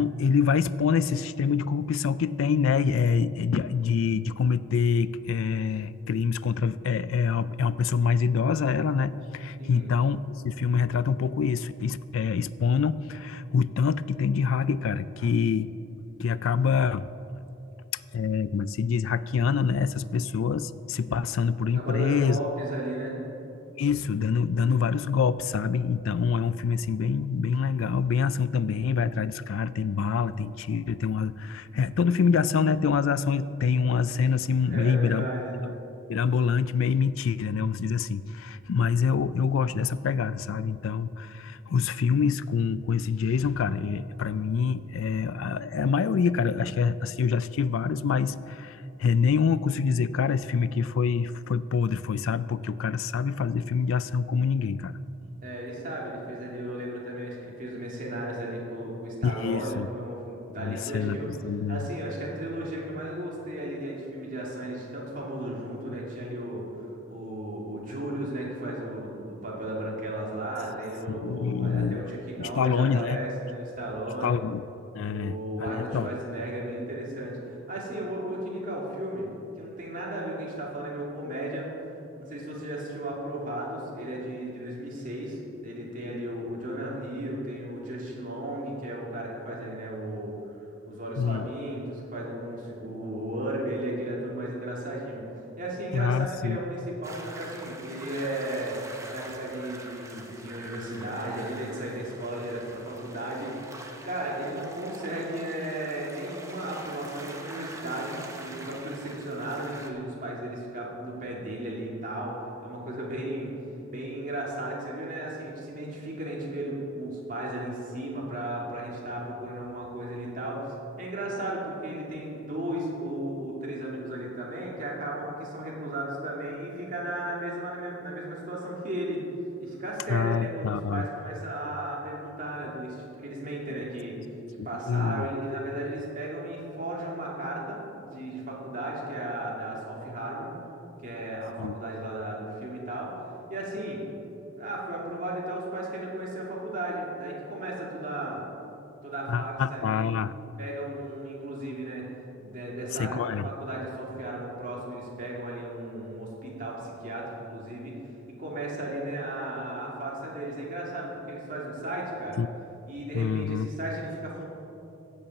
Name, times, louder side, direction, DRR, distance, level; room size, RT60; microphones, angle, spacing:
voice 1, 0.0-15.7 16.2-17.1 18.1-22.4 23.8-35.3 35.6-35.7 36.1-55.0 59.2-59.9 60.6-61.9 71.1-73.2 74.2-74.6 74.9-76.1 91.2-91.5 95.9-96.6 130.1-131.1 134.6-135.3 141.6-141.7 149.3-150.3 153.0-153.5 162.4-162.5 163.1-163.7, left 6 dB, 85° left, 16 dB, 0.4 m, -26 dB
voice 2, 9.6-9.9 21.7-23.2 34.6-35.6 55.4-61.3 61.7-66.7 67.1-74.4 75.1-79.3 79.6-81.7 82.2-90.3 90.8-95.2 95.6-98.8 99.1-103.5 104.0-113.5 113.9-129.2 129.6-134.2 134.5-140.5 141.0-143.1 143.5-144.0 144.6-148.4 149.0-150.1 150.6-152.1 152.4-158.0 158.4-162.4 162.9-164.4, right 1 dB, 40° right, -3 dB, 2.6 m, -35 dB
sound 1, 97.0-109.9, right 1 dB, 15° right, 0.8 m, -44 dB
15.5 x 5.5 x 7.1 m, 2.8 s
head